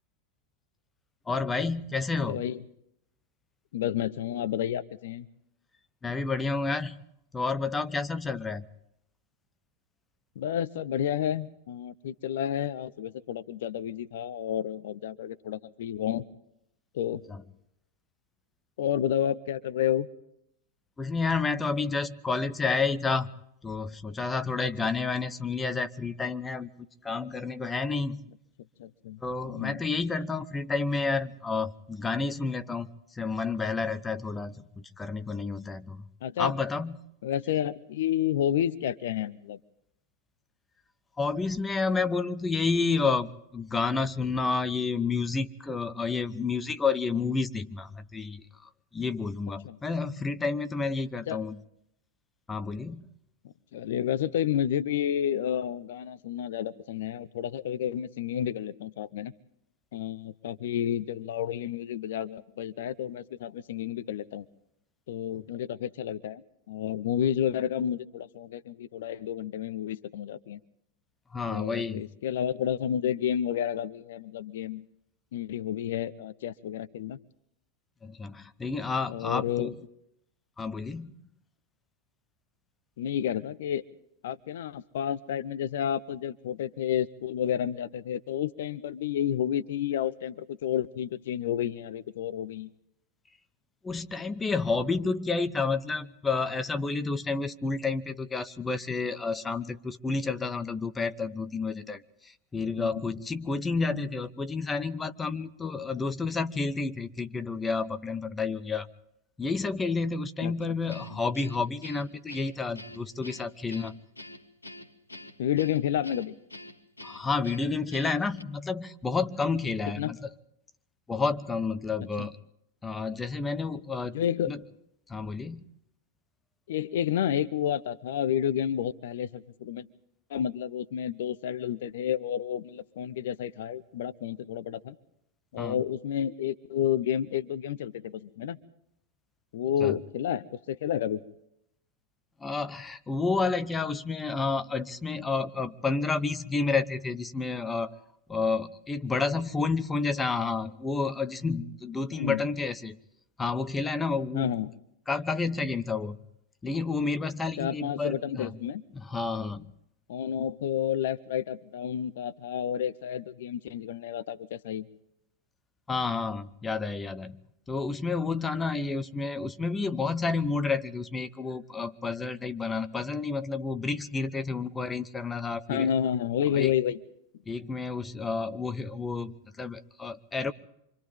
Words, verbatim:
और भाई कैसे हो? और भाई, बस मैं अच्छा हूँ। आप बताइए, आप कैसे हैं? मैं भी बढ़िया हूँ यार। तो और बताओ क्या सब चल रहा है? बस सब बढ़िया है। हाँ, ठीक चल रहा है। आज सुबह से थोड़ा कुछ ज़्यादा बिजी था और अब जा करके थोड़ा सा फ्री हुआ हूँ। तो अच्छा। और बताओ, आप क्या कर रहे हो? कुछ नहीं यार, मैं तो अभी जस्ट कॉलेज से आया ही था। तो सोचा था थोड़ा एक गाने वाने सुन लिया जाए, फ्री टाइम है, अभी कुछ काम करने को है नहीं। अच्छा अच्छा अच्छा। तो मैं तो यही करता हूँ फ्री टाइम में यार, अ, गाने ही सुन लेता हूँ। इससे मन बहला रहता है थोड़ा, जब कुछ करने को नहीं होता है तो। अच्छा, आप बताओ। वैसे आपकी हॉबीज क्या क्या हैं, मतलब? हॉबीज में मैं बोलूँ तो यही अ, गाना सुनना, ये म्यूजिक, अ, ये म्यूजिक और ये मूवीज देखना, मैं तो ये ये बोलूंगा। अच्छा मैं फ्री टाइम में तो मैं यही करता अच्छा। हूँ। हाँ बोलिए। चलिए, वैसे तो मुझे भी अ, गाना सुनना ज़्यादा पसंद है और थोड़ा सा कभी कभी मैं सिंगिंग भी कर लेता हूँ साथ में ना। अ, काफ़ी जब लाउडली म्यूजिक बजा बजता है तो मैं उसके साथ में सिंगिंग भी कर लेता हूँ। तो मुझे काफ़ी अच्छा लगता है। और मूवीज़ वगैरह का मुझे थोड़ा शौक है, क्योंकि थोड़ा एक दो घंटे में मूवीज़ खत्म हो जाती हैं। हाँ और वही। इसके अलावा थोड़ा सा मुझे गेम वगैरह का भी है, मतलब गेम मेरी हॉबी है, चेस वगैरह खेलना। अच्छा, लेकिन आ, और आप। हाँ बोलिए। मैं ये कह रहा था कि आपके ना पास टाइम में, जैसे आप जब छोटे थे स्कूल वगैरह में जाते थे, तो उस टाइम पर भी यही हॉबी थी या उस टाइम पर कुछ और थी जो चेंज हो गई है, अभी कुछ और हो गई है? उस टाइम पे हॉबी तो क्या ही था, मतलब अ, ऐसा बोली तो उस टाइम पे स्कूल टाइम पे तो क्या, सुबह से अ, शाम तक तो स्कूल ही चलता था, मतलब दोपहर तक, दो तीन बजे तक। फिर अ, कोचिंग कोचिंग जाते थे, और कोचिंग से आने के बाद तो हम लोग तो अ, दोस्तों के साथ खेलते ही थे, क्रिकेट हो गया, पकड़न पकड़ाई हो गया, यही सब खेलते थे उस टाइम अच्छा। पर। हॉबी हॉबी के नाम पे तो यही था, दोस्तों के साथ खेलना। वीडियो गेम खेला आपने कभी? हाँ वीडियो गेम खेला है ना, मतलब बहुत कम खेला है, कितना? मतलब बहुत कम, मतलब अच्छा। अ, जैसे मैंने वो, अ, जो एक मतलब। हाँ बोलिए। एक एक ना एक वो आता था वीडियो गेम, बहुत पहले सबसे शुरू में था, मतलब उसमें दो सेल डलते थे और वो मतलब फोन के जैसा ही था, एक बड़ा फोन से थोड़ा बड़ा था। हाँ। और उसमें एक गेम, एक दो गेम चलते थे बस उसमें ना। वो अच्छा। खेला है, उससे खेला है कभी? आ, वो वाला क्या, उसमें आ, जिसमें पंद्रह बीस गेम रहते थे, जिसमें आ, आ, एक बड़ा सा फोन फोन जैसा, हाँ हाँ, वो अ, जिसमें दो तीन हम्म। बटन थे ऐसे। हाँ वो खेला है ना वो। हाँ हाँ। का, काफी अच्छा गेम था वो। लेकिन वो मेरे पास था, लेकिन चार एक पांच बार। बटन थे हाँ उसमें। हाँ हाँ। On off, left right up down का था, और एक शायद गेम चेंज करने का था, कुछ ऐसा ही। हाँ हाँ, याद आया याद आया। तो उसमें वो था ना, ये उसमें उसमें भी ये बहुत सारे मोड रहते थे, उसमें एक वो पजल टाइप बनाना, पजल नहीं मतलब वो ब्रिक्स गिरते थे, उनको अरेंज करना था, हाँ फिर हाँ हाँ हाँ, वही अ, वही वही एक वही। एक में उस अ, वो वो मतलब एरो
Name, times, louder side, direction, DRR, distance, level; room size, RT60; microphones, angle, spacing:
voice 1, 1.3-2.4 6.0-7.0 7.3-8.7 17.3-17.4 21.0-23.3 23.6-28.2 29.2-36.0 36.4-37.1 41.2-51.6 52.5-53.1 71.3-72.0 78.0-79.8 80.6-81.2 93.8-108.9 109.4-114.0 117.0-120.3 121.1-122.4 122.8-124.2 124.5-124.6 125.1-125.6 135.6-135.8 139.8-140.0 142.4-148.0 148.3-153.0 153.4-154.5 155.1-156.2 156.6-158.6 158.9-159.7 165.9-167.4 167.7-175.9 176.5-176.7 177.5-180.5, left 4 dB, 15° left, 12 dB, 1.0 m, -30 dB
voice 2, 2.2-2.6 3.7-5.3 10.4-16.2 16.9-17.2 18.8-20.1 28.8-29.8 36.2-36.5 37.2-39.6 49.6-49.8 51.3-51.4 53.7-59.3 59.9-64.5 65.1-66.4 66.7-70.6 71.5-74.8 75.3-77.2 79.1-79.7 83.0-83.8 84.2-92.7 102.8-102.9 110.4-110.5 115.4-116.3 120.0-120.1 122.2-122.3 124.1-124.6 126.7-129.9 130.3-135.0 135.5-138.6 139.5-141.2 152.1-152.4 154.3-154.7 157.6-158.8 160.1-164.9 175.7-177.0, left 10 dB, 55° left, 14 dB, 0.7 m, -30 dB
Guitar, 110.9-118.4, left 2 dB, 80° left, 1.4 m, -46 dB
27.5 x 25.5 x 3.7 m, 0.77 s
figure-of-eight pair, 90°, 0 cm